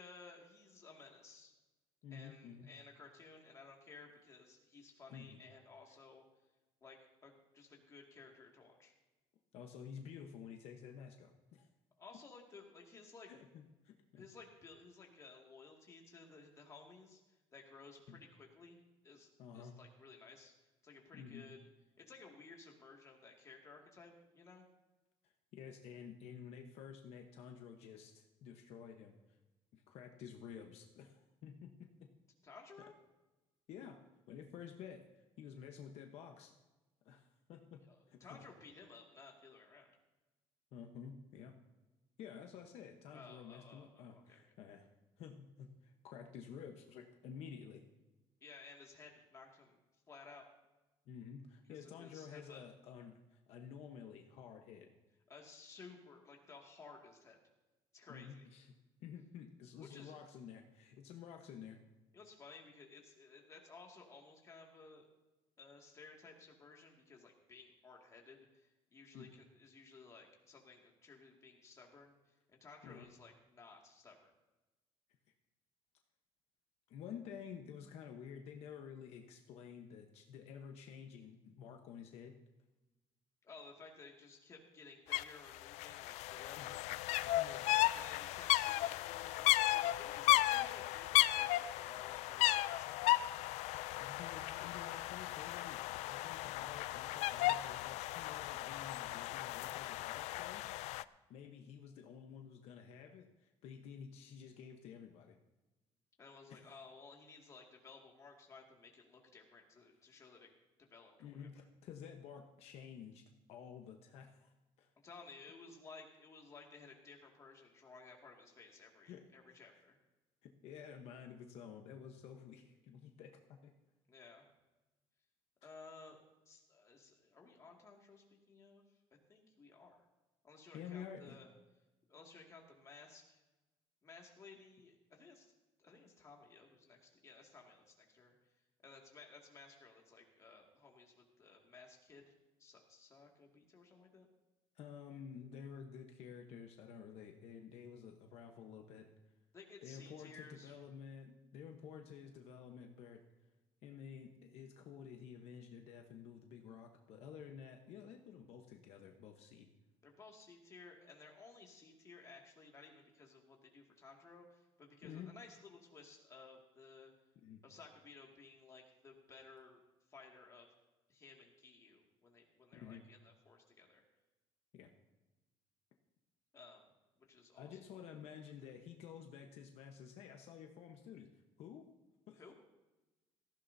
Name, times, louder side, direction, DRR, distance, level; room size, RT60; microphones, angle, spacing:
voice 1, 0.0-1.5 2.1-6.2 6.8-8.9 12.0-13.3 14.1-20.5 20.8-21.6 22.0-24.7 32.4-32.9 37.8-39.9 43.1-44.4 48.4-49.8 50.1-50.5 51.7-52.6 55.3-57.4 57.9-58.5 59.8-60.1 62.1-65.1 65.6-74.3 83.4-86.8 87.9-93.3 106.2-110.5 110.9-111.5 115.0-120.0 124.1-124.4 125.6-129.0 129.3-130.0 130.4-131.5 132.1-133.4 134.0-135.5 135.8-138.3 138.8-144.3 149.5-150.8 160.0-167.1 167.6-169.8 170.1-170.7 171.1-174.0 176.5-176.9 177.3-177.8 182.4-182.5, left 4 dB, 25° left, 0 dB, 2.2 m, -57 dB
voice 2, 2.0-2.7 5.1-5.4 9.5-11.7 13.3-14.3 18.1-18.2 19.4-19.7 21.1-21.5 25.5-29.1 29.7-32.1 33.7-34.0 34.3-36.5 37.0-37.8 38.1-38.5 40.7-41.5 42.2-44.9 45.2-47.8 51.1-54.9 58.1-58.7 59.0-61.8 69.1-69.3 72.8-73.1 76.9-82.3 86.5-86.8 87.2-87.8 94.0-100.7 101.3-105.4 106.5-106.6 111.2-113.2 113.5-114.5 114.8-114.9 119.1-119.2 119.5-119.6 120.4-123.7 130.7-131.4 144.7-149.1 149.8-153.2 153.8-159.7 165.0-165.3 167.4-167.6 172.7-173.1 174.7-174.9 177.6-181.9 182.3-182.4, left 7 dB, 70° left, 3 dB, 1.1 m, -52 dB
sound 1, 85.1-85.2 85.5-101.0, left 17 dB, 90° left, 0.4 m, -35 dB
17.5 x 15.0 x 2.8 m, 1.1 s
cardioid pair, 155°, 11 cm